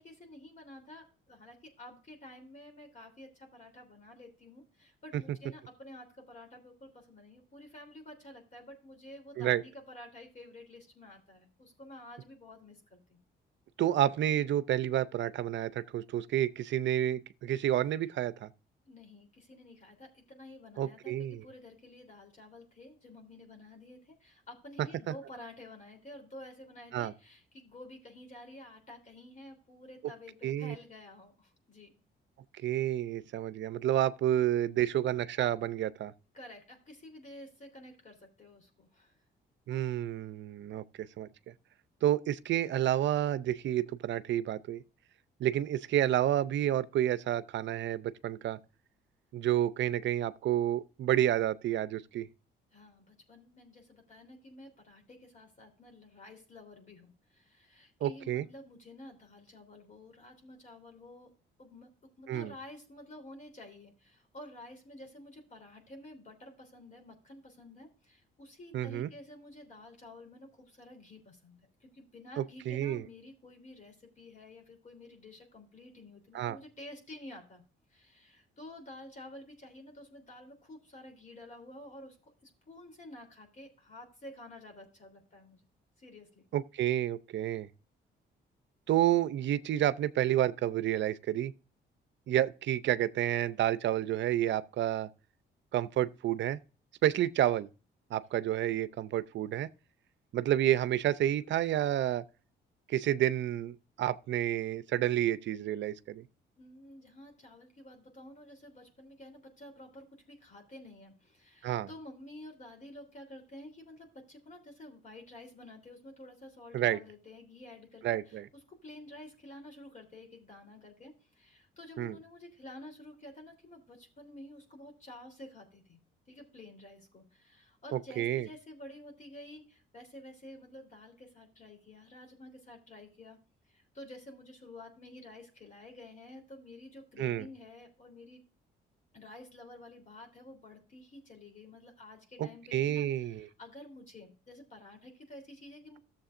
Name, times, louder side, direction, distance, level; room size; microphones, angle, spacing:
voice 1, 0.0-13.2 18.8-31.9 36.3-39.2 52.7-61.3 61.6-77.6 77.9-85.6 86.0-86.5 106.6-118.4 118.7-126.0 126.3-133.4 133.6-138.4 139.1-146.0, left 1 dB, 40° left, 3.4 m, -51 dB
voice 2, 13.8-18.5 20.8-21.4 26.9-27.1 30.4-30.7 32.6-36.1 39.7-40.8 41.2-41.5 42.0-44.8 45.4-48.6 49.3-52.3 58.0-58.5 62.3-62.5 68.7-69.1 72.4-73.0 76.3-76.6 86.5-87.7 88.9-91.5 92.3-95.1 95.7-96.6 97.0-97.7 98.1-99.7 100.3-102.2 102.9-106.2 111.6-111.9 116.7-117.0 118.0-118.5 122.0-122.1 127.9-128.5 137.2-137.5 142.4-143.5, right 12 dB, 65° right, 0.5 m, -30 dB
14.0 x 7.1 x 2.5 m
cardioid pair, 90°, 20 cm